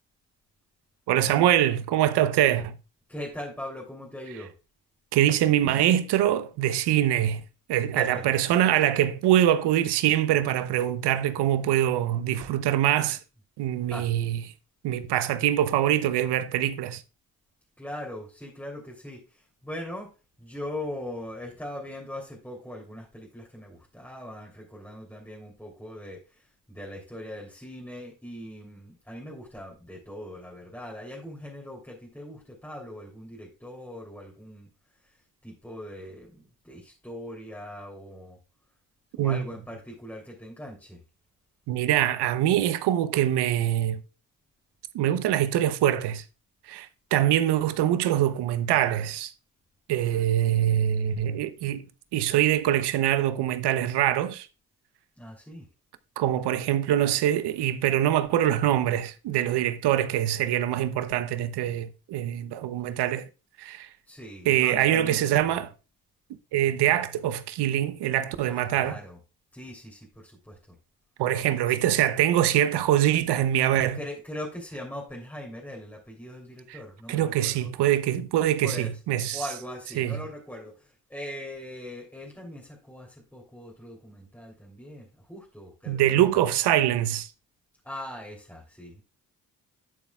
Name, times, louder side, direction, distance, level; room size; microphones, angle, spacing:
voice 1, 1.1-2.7 5.1-7.4 7.7-13.2 13.6-14.4 14.8-17.0 39.2-39.4 41.7-44.0 44.9-46.2 46.7-49.3 49.9-51.9 52.1-54.5 56.2-63.2 63.6-63.9 64.5-65.7 66.5-69.0 71.2-74.0 76.7-76.8 77.1-79.4 80.0-80.2 85.9-87.3, right 12 dB, 60° right, 0.9 m, -24 dB
voice 2, 3.1-4.5 7.9-8.4 13.9-14.1 17.8-20.1 20.4-34.7 35.0-35.2 35.4-38.4 39.2-41.0 50.1-50.7 55.2-55.6 64.1-65.6 66.8-66.9 68.4-69.2 69.5-70.6 73.9-77.7 78.6-78.9 79.3-86.4 87.8-89.0, left 1 dB, 5° left, 3.2 m, -40 dB
12.0 x 7.0 x 2.4 m
hypercardioid pair, 45°, 45 cm